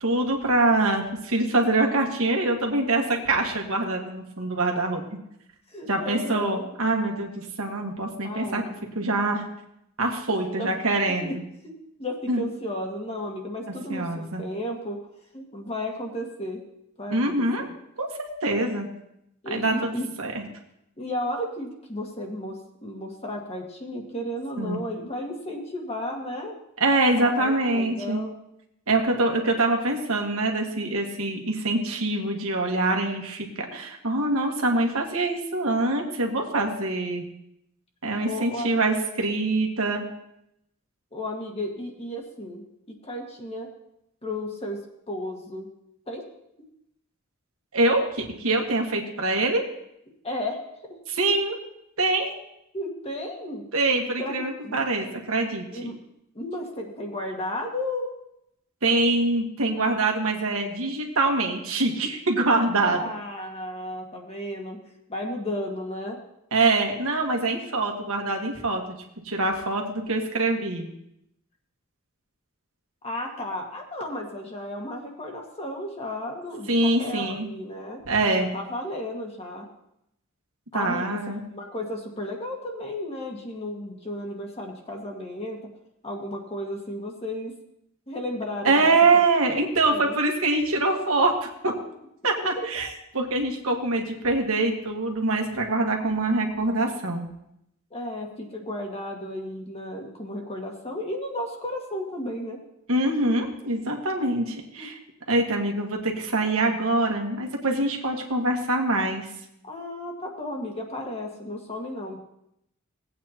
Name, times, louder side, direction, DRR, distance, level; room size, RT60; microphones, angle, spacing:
voice 1, 0.0-5.0 5.9-8.6 8.9-9.5 10.0-11.4 12.3-12.4 13.9-14.4 17.1-17.6 18.0-18.9 19.5-20.4 24.6-24.8 26.8-28.2 28.9-37.2 38.0-40.0 47.7-49.6 51.1-51.5 52.0-52.4 53.7-55.9 58.8-63.0 66.5-68.8 69.2-70.9 76.7-77.5 78.1-78.5 80.7-81.4 88.6-91.7 92.2-97.3 102.9-105.0 105.3-109.3, right 2 dB, 75° right, 2 dB, 1.6 m, -24 dB
voice 2, 5.7-6.7 8.2-8.9 10.3-10.7 11.2-11.3 11.6-15.0 15.3-16.6 17.0-17.7 19.4-20.1 21.0-26.5 27.2-28.4 38.2-38.8 41.1-42.6 43.0-43.7 44.2-44.8 45.1-45.7 46.1-46.3 50.2-50.6 52.7-53.6 54.2-54.3 54.6-55.1 55.7-56.0 56.3-58.1 62.8-64.8 65.1-66.2 73.0-78.0 78.3-79.7 80.7-85.6 86.0-87.5 88.1-88.9 89.9-90.2 92.3-92.7 97.9-102.6 104.8-104.9 109.7-112.2, left 1 dB, 30° left, 0 dB, 1.8 m, -33 dB
18.0 x 8.5 x 2.9 m, 0.80 s
head